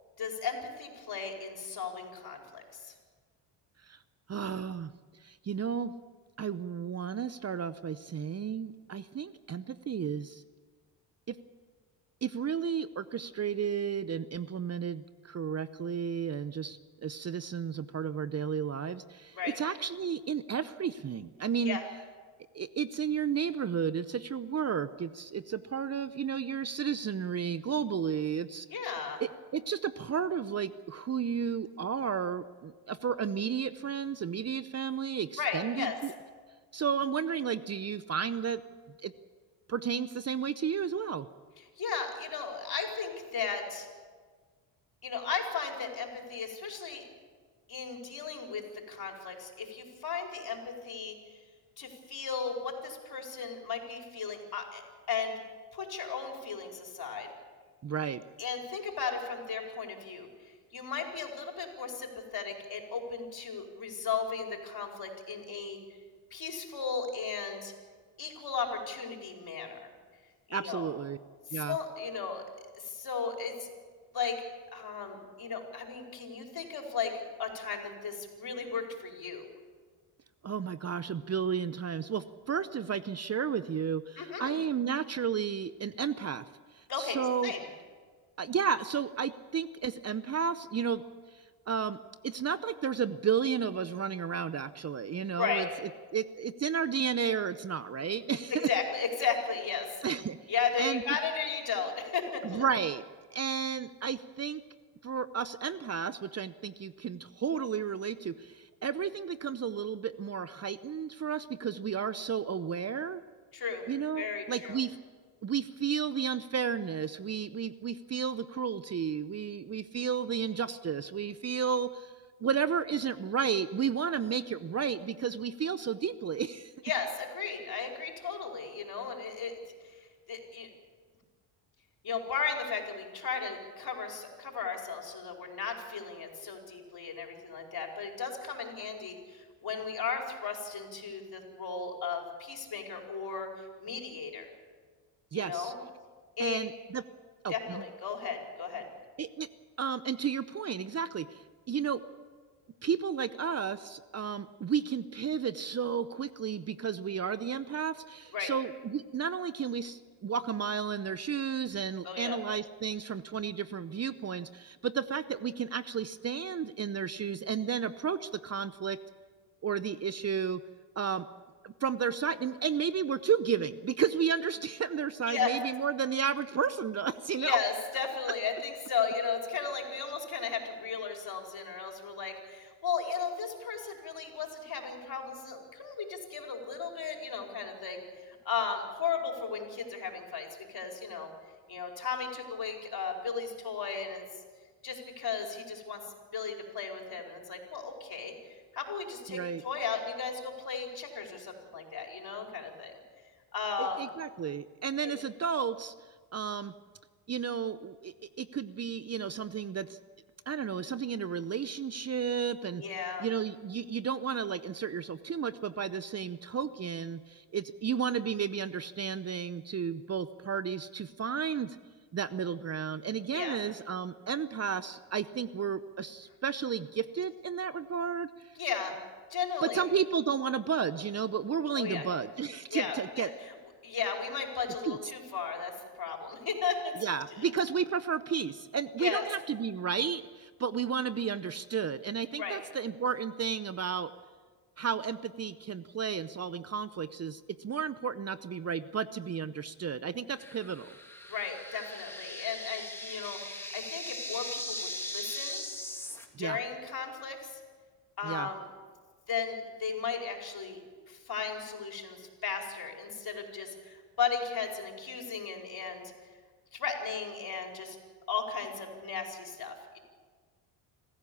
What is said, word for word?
Does empathy play in solving conflicts? Oh, you know, I want to start off by saying I think empathy is, if if really orchestrated and implemented correctly and just as citizens a part of our daily lives, it's Right. actually in everything. I mean, Yeah. i- it's in your neighborhood, it's at your work, it's it's a part of, you know, your citizenry globally. It's Yeah. it, it's just a part of like who you are uh, for immediate friends, immediate family, Right. extended. Yes. So I'm wondering, like, do you find that it pertains the same way to you as well? Yeah. You know, I think that, you know, I find that empathy, especially in dealing with the conflicts, if you find the empathy to feel what this person might be feeling uh, and put your own feelings aside Right. and think about it from their point of view, you might be a little bit more sympathetic and open to resolving the conflict in a peaceful and equal opportunity manner. You know, Absolutely. Yeah. so, you know, so it's like, um, you know, I mean, can you think of like a time that this really worked for you? Oh my gosh, a billion times. Well, first, if I can share with you, I Hmm. am naturally an empath. Okay, So, same. uh, yeah, so I think as empaths, you know, um, it's not like there's a billion of us running around actually, you know, it's Right. it, it it's in our D N A or it's not, right? Exactly. Exactly. Yes. Yeah, either you and got it or you don't. Right, and I think for us empaths, which I think you can totally relate to, everything becomes a little bit more heightened for us because we are so aware, True. you know? Very Like, true. we we feel the unfairness, we we we feel the cruelty, we we feel the injustice, we feel whatever isn't right, we wanna make it right because we feel so deeply. Yes, agreed. I agree totally. You know, and it, it, it you, you know, barring the fact that we try to cover s- cover ourselves so that we're not feeling it so deeply and everything like that. But it does come in handy when we are thrust into the role of peacemaker or mediator. You Yes, know, it and the oh, mhm. definitely. Go ahead. Go ahead. It it um, and to your point, exactly. You know, people like us, um, we can pivot so quickly because we are the empaths. Right. So we, not only can we s- walk a mile in their shoes and Oh yeah. analyze things from twenty different viewpoints, but the fact that we can actually stand in their shoes and then approach the conflict or the issue um, from their side. And, and maybe we're too giving because we understand their side Yes. maybe more than the average person does, you know? Yes, definitely. I think so. You know, it's kind of like we almost kind of have to reel ourselves in, or else we're like, well, you know, this person really wasn't having problems. So couldn't we just give it a little bit, you know, kind of thing? Um, horrible for when kids are having fights because you know, you know, Tommy took away uh, Billy's toy, and it's just because he just wants Billy to play with him, and it's like, well, okay, how about we just take the Right. toy out and you guys go play checkers or something like that, you know, kind of thing. E Um, exactly, and then as adults, um, you know, it it could be, you know, something that's I don't know, it's something in a relationship and, you yeah, know, you you don't wanna, like, insert yourself too much, but by the same token, it's you wanna be maybe understanding to both parties to find that middle ground, and again, yeah. is, um, empaths, I think we're especially gifted in that regard, Yeah, but some generally. people don't wanna budge, you know, but we're Oh, willing to yeah. budge to to Yeah. get Yeah, we might budge the a little peace. too far, that's the problem. Yeah, because we prefer peace, and we don't Yes, have to be right, but we wanna be understood, and I think right. that's the important thing about how empathy can play in solving conflicts is it's more important not to be right, but to be understood. I think that's pivotal. Right, definitely, and I you know, I think if more people would listen Yeah, during conflicts, yeah, um, then they might actually find solutions faster instead of just butting heads and accusing and and threatening and just all kinds of nasty stuff.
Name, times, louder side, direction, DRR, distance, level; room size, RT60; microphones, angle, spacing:
voice 1, 0.2-2.9 19.3-19.5 21.6-21.8 28.7-29.2 35.4-36.0 41.8-43.9 45.0-47.0 47.7-51.1 51.8-54.8 55.1-55.3 55.7-57.3 58.4-60.3 60.7-65.8 66.3-67.7 68.2-69.9 70.5-70.9 71.5-72.4 72.8-73.7 74.1-74.4 74.7-79.5 84.2-84.6 86.9-87.6 95.4-95.7 98.5-100.0 100.5-102.6 113.5-113.8 114.1-114.8 126.8-129.5 130.3-130.7 132.0-144.5 145.3-145.8 146.4-146.6 147.5-148.8 158.3-158.5 162.0-162.4 175.3-175.5 177.4-191.3 191.7-194.2 194.8-196.0 196.3-199.4 199.6-202.9 203.5-204.1 205.0-205.2 212.7-213.3 223.3-223.6 228.6-228.9 229.3-229.8 231.7-232.0 232.7-233.5 233.8-235.7 236.0-237.0 237.4-237.5 239.0-239.2 242.4-242.6 251.3-255.6 256.4-257.6 258.2-258.6 259.3-260.8 261.1-266.0 266.7-268.0 268.3-270.0, left 6 dB, 50° left, 2 dB, 5.0 m, -35 dB
voice 2, 4.3-4.9 5.2-5.9 6.4-10.4 11.3-11.4 12.2-21.8 22.5-28.7 29.2-36.1 36.7-38.6 39.0-39.1 39.7-41.3 57.8-58.2 70.5-71.2 71.5-71.8 80.4-86.4 86.7-87.5 88.4-91.0 91.3-92.0 92.2-95.7 96.1-98.7 100.0-100.4 100.8-101.0 102.4-103.0 103.3-104.6 105.0-113.2 113.9-115.0 115.4-122.1 122.4-126.7 145.3-145.7 146.4-147.0 147.4-147.8 149.2-149.5 149.8-152.0 152.8-169.0 169.6-170.6 171.0-171.3 171.6-177.6 199.3-199.6 203.8-205.9 206.3-206.7 207.3-210.0 210.5-212.8 213.2-221.8 222.1-228.6 229.6-233.3 234.8-235.0 237.0-244.1 244.8-250.9 256.3-256.6 258.2-258.5, right 7 dB, 35° right, 15 dB, 0.7 m, -32 dB
sound 1, 250.4-256.3, left 1 dB, 5° left, 3.1 m, -39 dB
26.5 x 15.0 x 7.1 m, 1.5 s
supercardioid pair, 70°, 47 cm